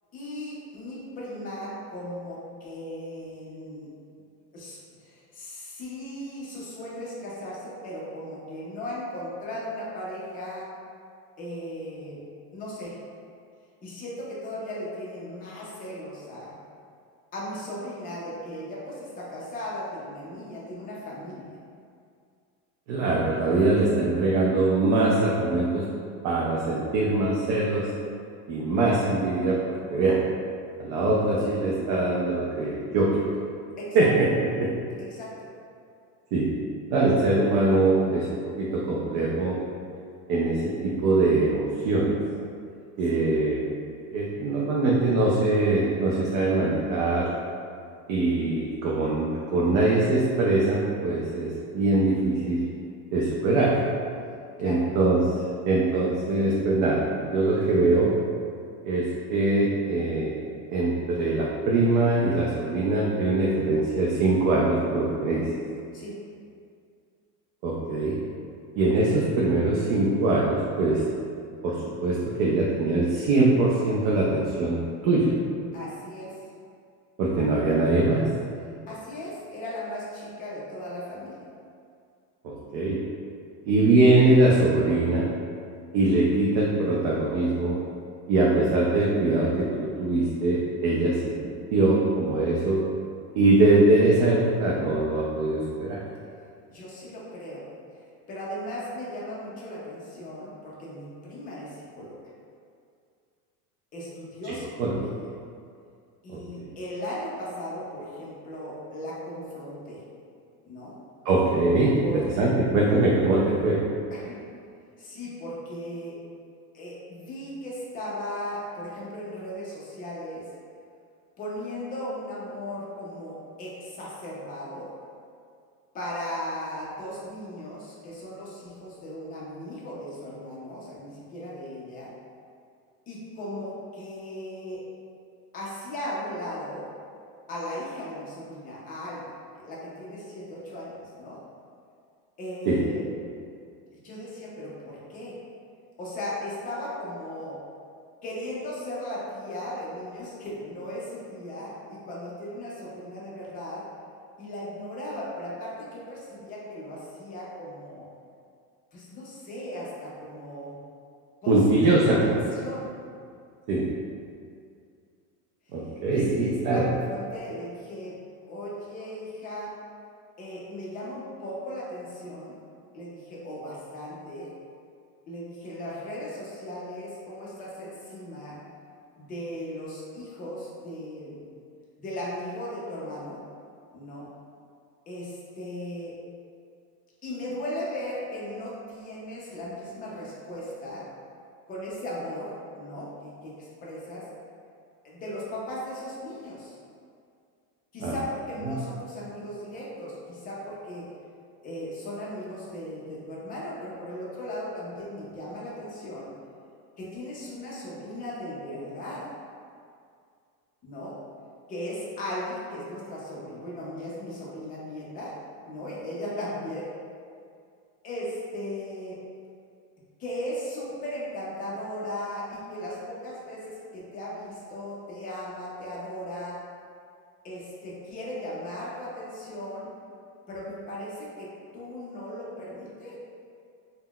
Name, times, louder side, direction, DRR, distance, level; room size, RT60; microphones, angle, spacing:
voice 1, 0.1-3.9 4.5-10.7 11.4-12.2 12.5-13.0 13.8-16.5 17.3-21.5 33.8-34.1 35.1-35.3 43.1-43.2 54.6-54.8 65.9-66.2 75.7-76.4 78.9-81.5 96.7-97.6 97.9-102.2 103.9-105.3 106.2-110.0 110.6-110.9 112.0-112.5 114.1-114.4 115.0-116.2 116.7-120.4 121.4-124.9 125.9-132.1 133.1-134.8 135.5-136.8 137.5-139.3 139.6-141.4 142.4-143.1 144.0-145.4 146.0-147.6 148.2-153.8 154.4-158.0 158.9-160.7 161.4-163.0 166.1-168.1 168.4-169.7 170.4-172.6 172.9-174.5 175.3-178.6 179.2-181.4 182.0-183.4 183.9-184.3 185.1-186.1 187.2-191.0 191.7-194.2 195.0-196.8 197.9-201.1 201.6-206.3 207.0-209.3 210.8-211.2 211.7-215.3 215.6-216.8 218.0-219.2 220.2-226.6 227.4-229.9 230.5-231.5 231.7-233.2, left 1 dB, 20° left, -6 dB, 0.4 m, -37 dB
voice 2, 22.9-25.9 26.2-27.9 28.5-30.2 30.8-33.3 33.9-34.3 34.6-34.7 36.3-36.5 36.9-39.6 40.3-42.2 43.0-43.6 44.1-47.3 48.1-52.7 53.1-53.8 54.6-55.2 55.7-58.1 58.8-60.3 60.7-65.5 67.6-68.2 68.8-71.0 71.6-74.8 75.0-75.3 77.2-78.3 82.4-83.0 83.7-85.3 85.9-87.8 88.3-92.8 93.4-96.0 104.4-104.5 104.8-105.0 106.3-106.4 111.3-113.8 142.7-142.8 161.5-162.4 163.7-163.9 165.7-166.9 198.0-198.1, right 2 dB, 50° right, -4 dB, 0.4 m, -22 dB
3.7 x 2.1 x 2.2 m, 2.3 s
supercardioid pair, 135°, 46 cm